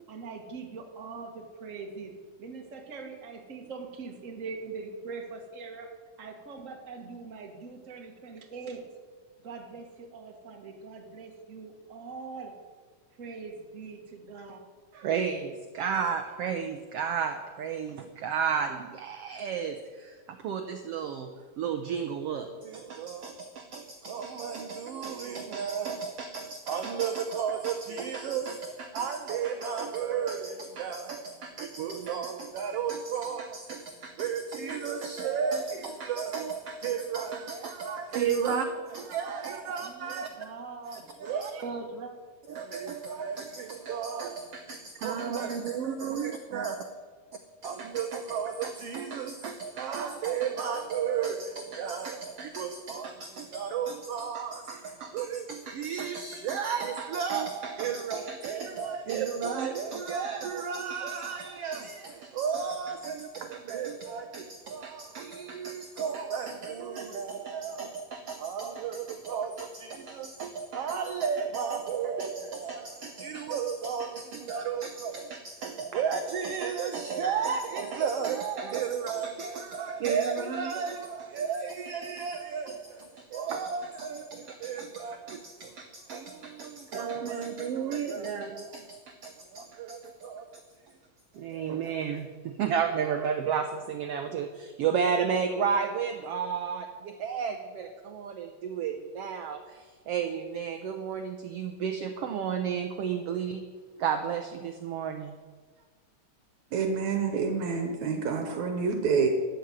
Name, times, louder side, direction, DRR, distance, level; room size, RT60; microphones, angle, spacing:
voice 1, 0.1-2.1 2.4-5.9 6.2-8.8 9.4-12.6 13.2-14.6 38.6-42.1, right 4 dB, 40° right, 2 dB, 1.2 m, -42 dB
voice 2, 14.9-21.3 21.6-40.3 40.8-41.5 42.5-46.8 47.6-90.6 91.3-103.6 104.0-105.3, right 7 dB, 90° right, 6 dB, 1.3 m, -33 dB
voice 3, 106.7-109.3, right 5 dB, 70° right, 5 dB, 2.3 m, -27 dB
13.0 x 6.2 x 9.4 m, 1.5 s
omnidirectional pair, 3.7 m